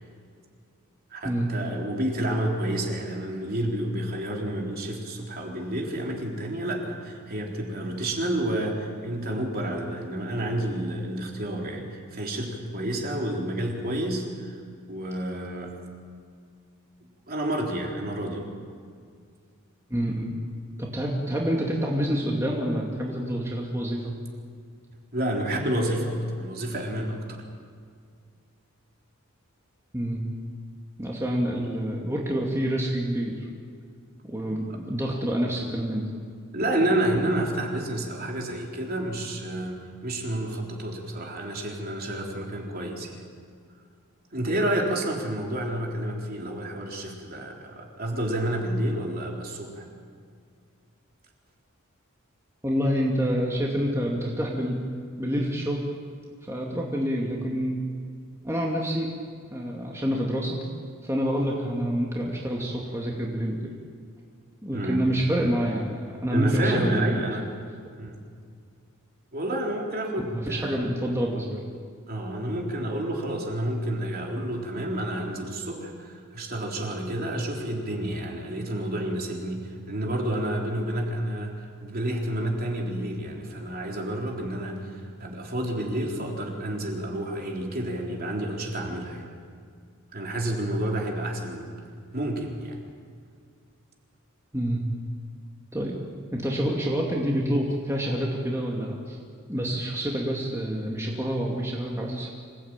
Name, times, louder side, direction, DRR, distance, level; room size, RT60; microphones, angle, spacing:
voice 1, 1.1-14.6 14.9-15.8 17.2-18.5 25.1-27.4 34.7-34.8 36.5-43.2 44.3-49.9 64.7-65.1 66.3-67.4 68.0-68.2 69.3-71.0 72.1-89.3 90.1-91.7 92.1-92.8, right 1 dB, 45° right, 0 dB, 3.6 m, -29 dB
voice 2, 19.9-20.3 20.8-24.1 29.9-30.2 31.0-33.5 34.2-36.1 52.6-54.8 55.2-55.8 56.4-57.8 58.4-59.1 59.5-60.6 61.0-63.7 64.6-67.2 70.3-71.6 94.5-94.8 95.7-96.0 96.3-99.2 99.5-102.3, equal, 15° right, -2 dB, 2.3 m, -27 dB
26.0 x 17.0 x 8.9 m, 2.2 s
head